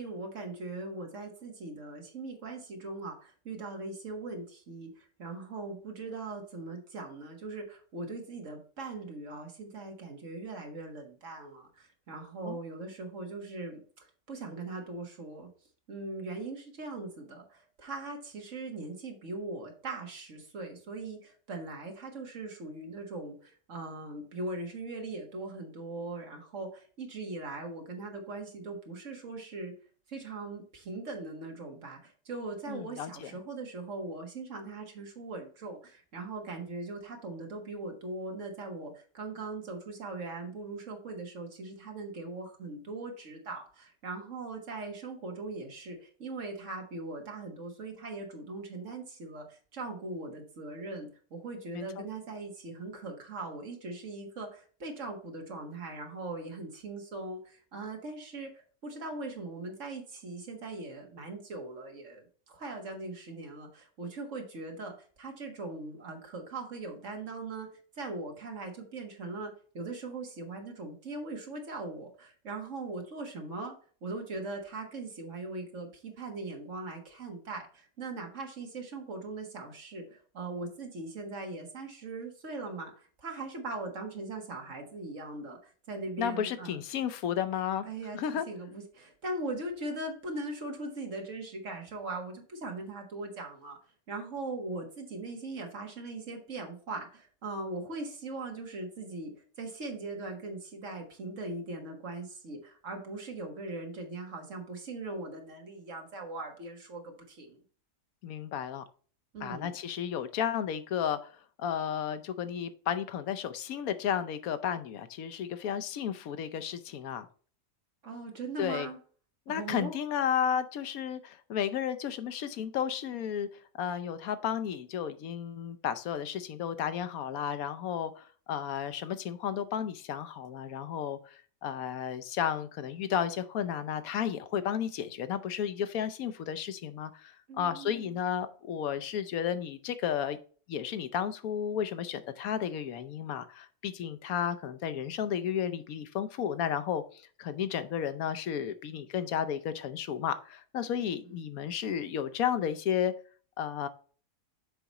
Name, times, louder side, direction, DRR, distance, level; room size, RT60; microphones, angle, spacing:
voice 1, 0.0-15.5 15.9-29.7 30.1-67.7 68.0-86.8 87.8-88.2 88.5-93.8 94.1-107.6 109.3-109.8 118.0-119.0 119.5-119.9 137.5-138.1 150.9-151.4, right 2 dB, 60° right, 3 dB, 1.9 m, -40 dB
voice 2, 32.7-33.3 51.7-52.0 86.2-87.9 88.1-88.4 108.2-108.8 109.4-111.2 111.6-117.3 118.6-118.9 119.5-123.5 123.8-140.4 140.7-153.1 153.6-153.9, left 9 dB, 85° left, 12 dB, 1.2 m, -33 dB
6.9 x 4.8 x 4.1 m, 0.42 s
omnidirectional pair, 1.5 m